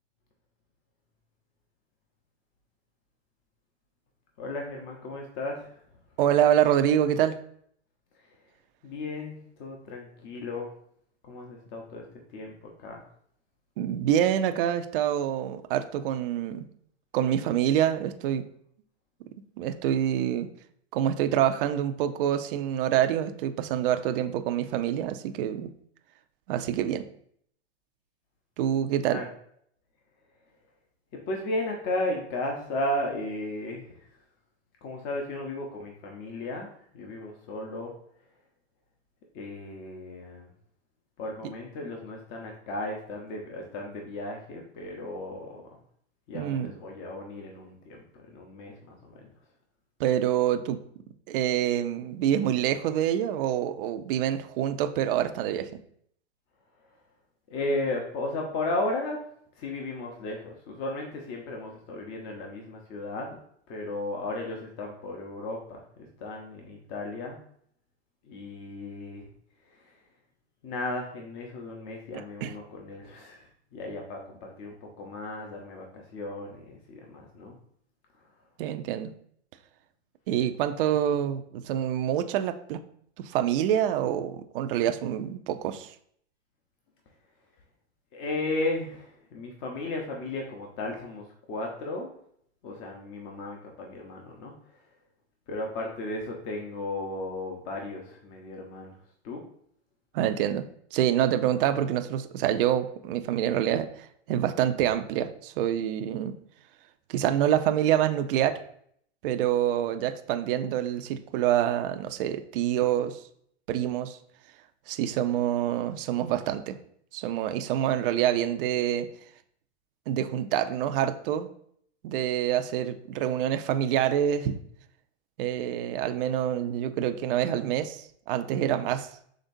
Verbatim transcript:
Hola Germán, ¿cómo estás? Hola, hola Rodrigo, ¿qué tal? Bien, todo tranquilo. ¿Cómo has estado todo este tiempo acá? Bien, acá he estado harto con, con mi familia. Estoy, estoy, como estoy trabajando un poco sin horario, estoy pasando harto tiempo con mi familia, así que, así que bien. ¿Tú qué Ah, tal? eh, pues bien, acá en casa, eh, como sabes, yo no vivo con mi familia, yo vivo solo. eh, por el Y- momento ellos no están acá, están de, están de viaje, pero ya me les mm, voy a unir en un tiempo, en un mes más o menos. pero tú eh, ¿vives muy lejos de ella o, o viven juntos pero ahora están de viaje? Eh, o sea, por ahora sí vivimos lejos. Usualmente siempre hemos estado viviendo en la misma ciudad, pero ahora ellos están por Europa, están en Italia y nada, en eso de un mes ya me uno con ellos. Ya, ya para compartir un poco más, darme vacaciones y demás, ¿no? Sí, entiendo. ¿Y cuántos son muchas las, las- tu familia o, o en realidad son pocos? Eh, mi familia, familia como tal, somos cuatro. O sea, mi mamá, mi papá, mi hermano, ¿no? Pero aparte de eso tengo varios medio hermanos. ¿Tú? Ah, entiendo. Sí, no te preguntaba porque nosotros, o sea, yo, mi familia en realidad es bastante amplia. Soy quizás no la familia más nuclear, pero ya expandiendo el círculo a, no sé, tíos, primos, sí somos, somos bastante. Somos, y somos en realidad bien de, de juntarnos harto, de hacer reuniones familiares, eh, al menos yo creo que una vez al mes. Antes era más.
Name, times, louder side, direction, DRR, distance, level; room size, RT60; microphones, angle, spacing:
voice 1, 4.4-5.7 8.8-10.7 11.2-12.0 12.3-13.0 29.1-29.3 31.3-33.9 34.8-38.0 39.3-40.5 41.2-45.6 46.3-49.2 57.5-59.3 59.6-63.4 63.7-67.4 68.3-69.3 70.6-77.6 88.1-92.1 92.6-94.5 95.5-98.9 99.2-99.4, left 2 dB, 35° left, 1 dB, 0.8 m, -35 dB
voice 2, 6.2-7.4 13.8-16.6 17.1-18.4 19.6-20.5 20.9-25.7 26.5-27.1 28.6-29.2 46.3-46.7 50.0-50.8 51.3-55.7 72.4-72.5 78.6-79.1 80.3-82.8 83.2-85.9 100.1-100.7 100.9-106.3 107.1-108.6 109.2-113.2 113.7-114.2 114.9-116.8 117.1-119.1 120.1-121.5 122.0-124.5 125.4-129.1, right 10 dB, 50° right, 8 dB, 0.5 m, -26 dB
5.0 x 3.5 x 2.6 m, 0.66 s
hypercardioid pair, 120°, 35 cm